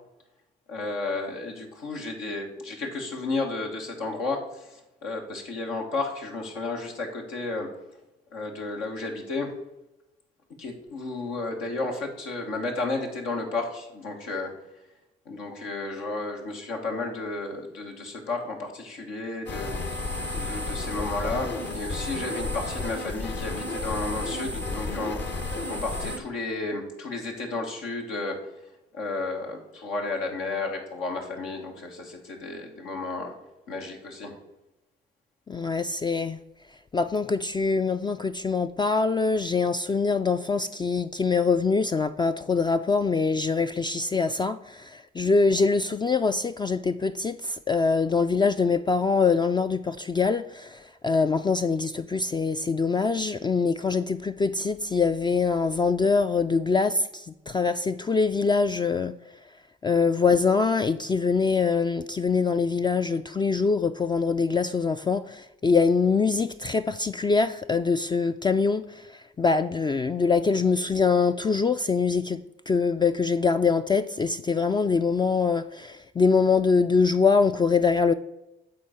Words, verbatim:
Euh, et du coup, j'ai des, j'ai quelques souvenirs de, de cet endroit, euh, parce qu'il y avait un parc, je me souviens, juste à côté euh, de là où j'habitais, où euh, d'ailleurs, en fait, euh, ma maternelle était dans le parc, donc, euh, donc euh, je, je me souviens pas mal de, de, de ce parc en particulier, de, de, de ces moments-là. Et aussi, j'avais une partie de ma famille qui habitait dans, dans le sud, donc on, on partait tous les, tous les étés dans le sud, euh, Euh, pour aller à la mer et pour voir ma famille, donc ça, ça c'était des, des moments magiques aussi. Ouais, c'est... Maintenant que tu, maintenant que tu m'en parles, j'ai un souvenir d'enfance qui, qui m'est revenu, ça n'a pas trop de rapport, mais je réfléchissais à ça. Je, j'ai le souvenir aussi quand j'étais petite, euh, dans le village de mes parents, euh, dans le nord du Portugal. Euh, maintenant ça n'existe plus, c'est, c'est dommage, mais quand j'étais plus petite, il y avait un vendeur de glace qui traversait tous les villages euh, euh, voisins et qui venait, euh, qui venait dans les villages tous les jours pour vendre des glaces aux enfants. Et il y a une musique très particulière euh, de ce camion, bah, de, de laquelle je me souviens toujours. C'est une musique que, bah, que j'ai gardée en tête, et c'était vraiment des moments, euh, des moments de, de joie. On courait derrière le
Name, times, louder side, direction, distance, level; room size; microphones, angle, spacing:
voice 1, 0.7-7.7 8.3-9.5 10.6-14.5 15.2-19.7 20.3-25.2 25.7-28.4 28.9-33.3 33.7-34.3, left 3 dB, 85° left, 1.4 m, -32 dB
sound 1, 19.5-26.2, left 2 dB, 60° left, 1.3 m, -32 dB
voice 2, 35.5-36.4 36.9-59.1 59.8-72.4 72.7-78.1, left 4 dB, 20° left, 0.3 m, -24 dB
7.7 x 3.8 x 5.7 m
supercardioid pair, 50°, 21 cm